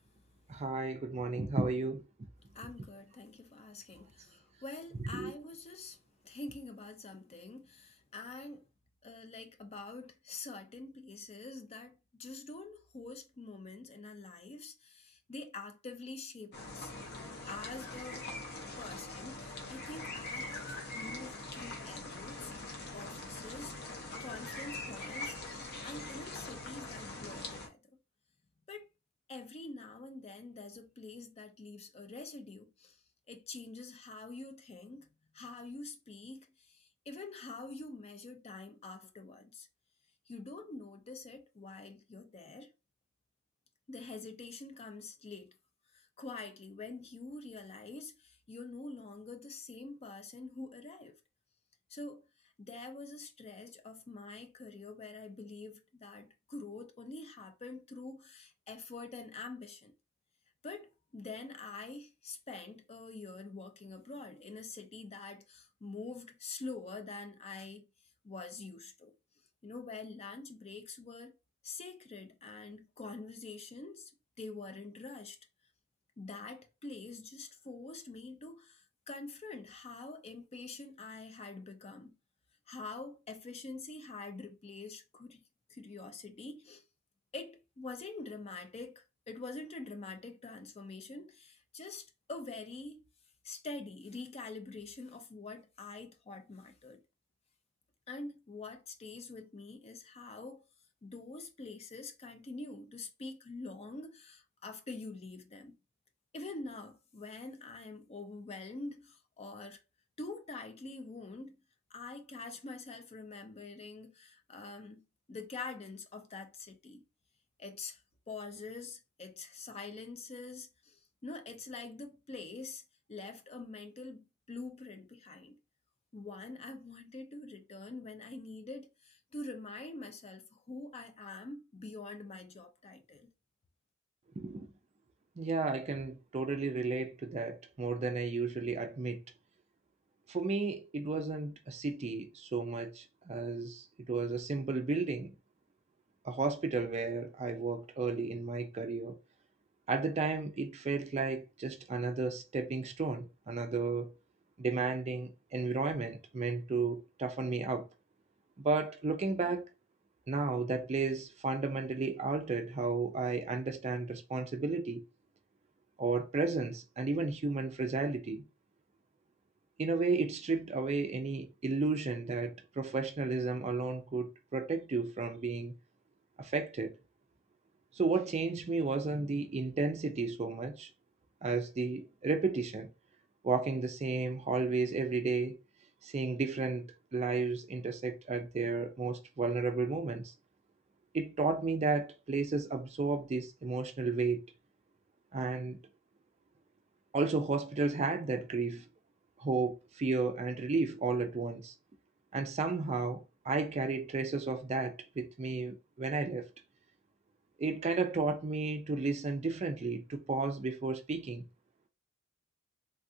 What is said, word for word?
Hi, good morning. How are you? I'm good, thank you for asking. Well, I was just thinking about something and uh, like about certain places that just don't host moments in our lives, they actively shape us. As a person, I think I have moved through airports, offices, conference halls, and even cities that blur together. But every now and then, there's a place that leaves a residue. It changes how you think, how you speak, even how you measure time afterwards. You don't notice it while you're there. The hesitation comes later, quietly, when you realize you're no longer the same person who arrived. So there was a stretch of my career where I believed that growth only happened through effort and ambition. But then I spent a year working abroad in a city that moved slower than I was used to. You know, where lunch breaks were sacred and conversations they weren't rushed. That place just forced me to confront how impatient I had become, how efficiency had replaced curi- curiosity. It wasn't dramatic, it wasn't a dramatic transformation, just a very steady recalibration of what I thought mattered. And what stays with me is how those places continue to speak long after you leave them. Even now, when I am overwhelmed or too tightly wound, I catch myself remembering um, the cadence of that city. Its pauses, its silences. No, it's like the place left a mental blueprint behind. One I wanted to return when I needed to remind myself who I am beyond my job title. Yeah, I can totally relate to that more than I usually admit. For me, it wasn't a city so much as it was a simple building, a hospital where I worked early in my career. At the time, it felt like just another stepping stone, another demanding environment meant to toughen me up. But looking back now, that place fundamentally altered how I understand responsibility or presence and even human fragility. In a way, it stripped away any illusion that professionalism alone could protect you from being affected. So, what changed me wasn't the intensity so much as the repetition. Walking the same hallways every day, seeing different lives intersect at their most vulnerable moments. It taught me that places absorb this emotional weight, and also, hospitals had that grief, hope, fear, and relief all at once. And somehow, I carried traces of that with me when I left. It kind of taught me to listen differently, to pause before speaking,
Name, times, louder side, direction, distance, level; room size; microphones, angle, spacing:
voice 1, 0.5-2.0 5.1-5.3 134.4-134.7 135.4-139.2 140.3-145.3 146.2-149.2 149.9-154.1 154.6-157.9 158.6-159.6 160.3-165.0 166.0-168.4 169.8-175.7 176.4-176.9 178.0-180.9 181.4-182.9 183.4-185.6 186.0-186.9 187.1-190.3 191.1-194.4 195.3-195.8 197.1-198.8 199.4-201.7 202.3-203.2 203.5-206.5 207.6-211.4, right 3 dB, 30° right, 0.4 m, -33 dB
voice 2, 2.5-6.0 6.2-8.6 9.0-18.3 18.8-22.5 22.9-23.7 24.2-27.8 28.7-28.9 29.3-33.0 33.3-35.1 35.3-39.7 40.3-42.7 43.9-45.5 45.9-51.1 51.9-59.9 60.6-67.9 68.2-69.1 69.6-71.4 71.6-74.1 74.4-75.4 76.2-82.2 82.7-85.4 85.7-86.8 87.3-93.0 93.4-97.0 98.1-100.6 101.0-105.7 106.3-109.8 110.2-111.6 111.9-117.0 117.6-118.0 118.3-122.8 123.1-125.6 126.1-133.3, left 3 dB, 30° left, 0.4 m, -46 dB
sound 1, 16.5-27.7, left 2 dB, 50° left, 0.8 m, -43 dB
3.4 x 2.3 x 2.6 m
head